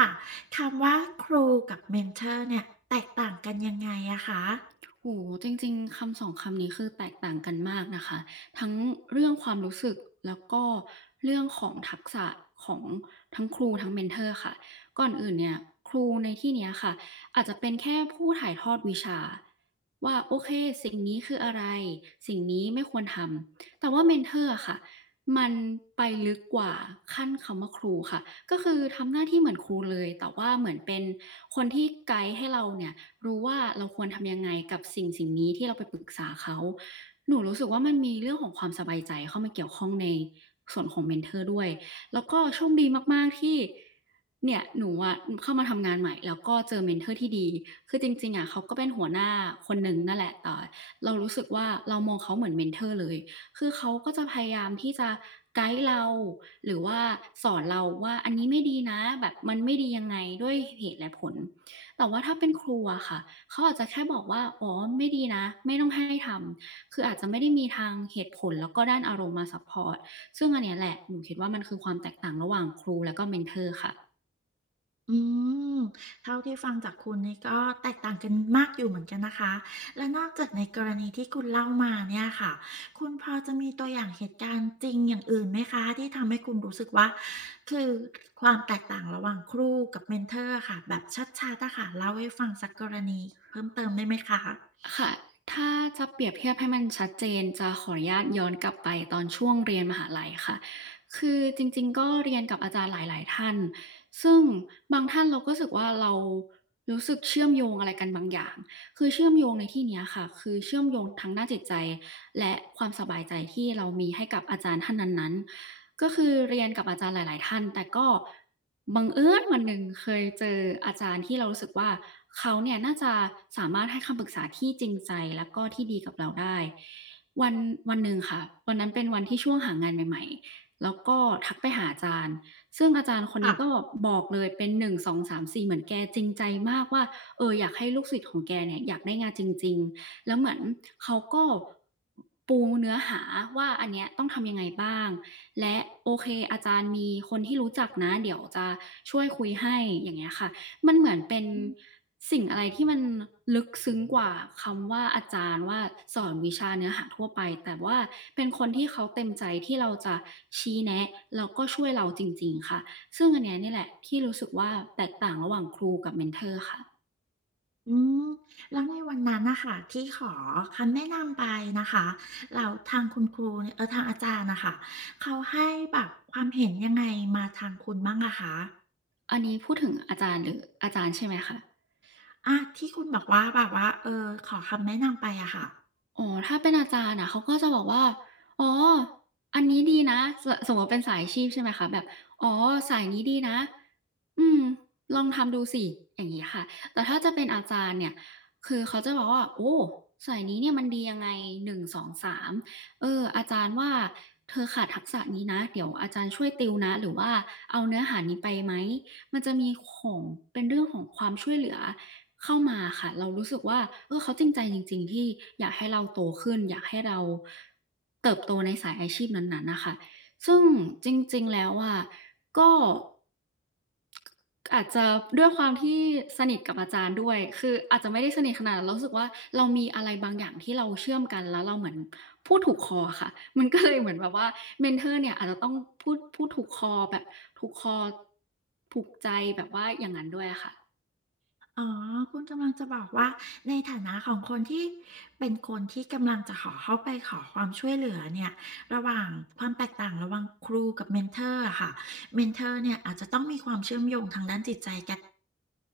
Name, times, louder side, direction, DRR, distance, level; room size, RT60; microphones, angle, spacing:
voice 1, 0.0-4.6 75.1-88.1 88.4-94.6 94.8-95.1 133.4-133.6 151.5-151.7 167.9-178.7 182.2-185.7 241.8-255.2, right 2 dB, 40° right, 1 dB, 1.6 m, -30 dB
voice 2, 5.0-10.0 10.2-15.6 15.8-19.4 20.0-25.0 25.3-40.3 40.7-43.7 44.4-73.9 94.8-95.2 95.5-106.4 106.9-118.4 118.9-140.7 141.0-141.6 142.5-151.9 152.2-166.8 179.3-181.6 186.2-188.2 188.6-189.1 189.5-193.7 194.4-194.8 195.1-195.9 196.2-199.9 200.2-217.7 218.2-223.0 224.6-238.1 238.9-240.7, right 2 dB, 65° right, 5 dB, 1.4 m, -28 dB
26.0 x 11.0 x 4.5 m, 0.42 s
head